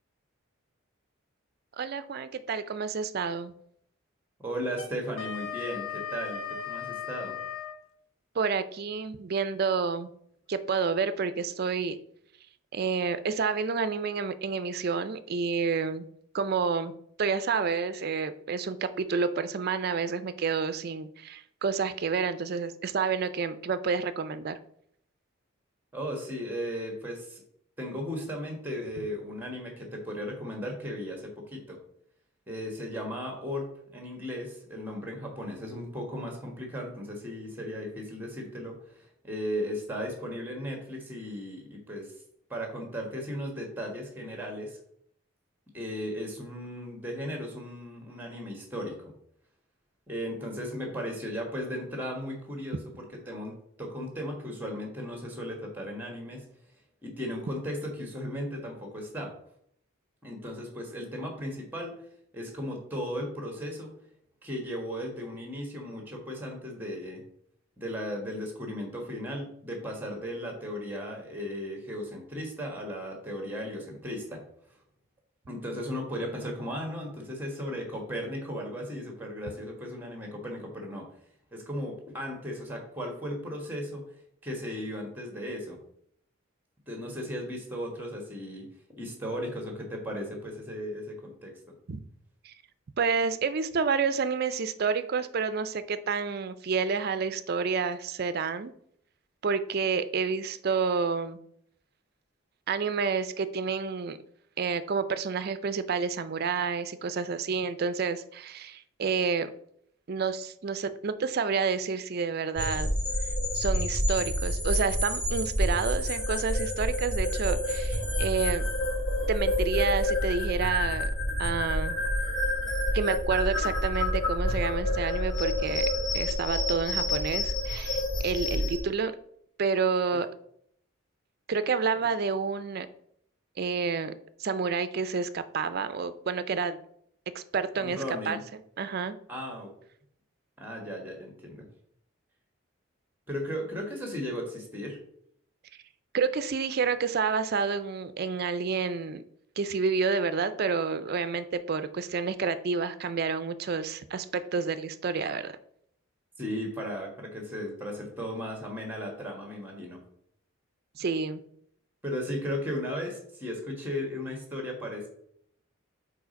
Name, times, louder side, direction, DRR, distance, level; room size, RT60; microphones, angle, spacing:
voice 1, 1.8-3.5 8.4-10.1 10.5-12.0 12.7-16.0 16.3-16.9 17.2-24.6 91.9-92.0 92.4-92.5 93.0-98.7 99.4-101.4 102.7-104.2 104.6-109.5 110.1-112.9 113.5-118.7 119.3-121.1 121.4-122.0 122.9-125.8 126.1-129.1 129.6-130.3 131.5-132.9 133.6-134.1 134.4-136.8 137.3-138.0 138.3-138.4 138.8-139.2 146.1-149.2 149.6-155.5 161.0-161.4, right 5 dB, 50° right, 13 dB, 0.4 m, -29 dB
voice 2, 4.4-7.3 25.9-27.4 27.8-31.8 32.5-42.1 42.5-44.8 45.7-48.9 50.1-56.4 57.0-59.3 60.2-61.9 62.3-63.9 64.4-67.2 67.8-74.4 75.5-81.0 81.5-84.0 84.4-85.8 86.9-88.6 88.9-91.5 128.5-128.7 137.8-138.4 139.3-139.7 140.6-141.6 143.3-145.0 156.4-160.0 162.0-165.1, equal, 10° right, 1 dB, 1.4 m, -36 dB
Wind instrument woodwind instrument, 4.7-7.8, left 7 dB, 80° left, 0.8 m, -37 dB
sound 1, 112.6-128.8, left 1 dB, 25° left, 2.1 m, -28 dB
4.8 x 4.2 x 5.1 m, 0.69 s
head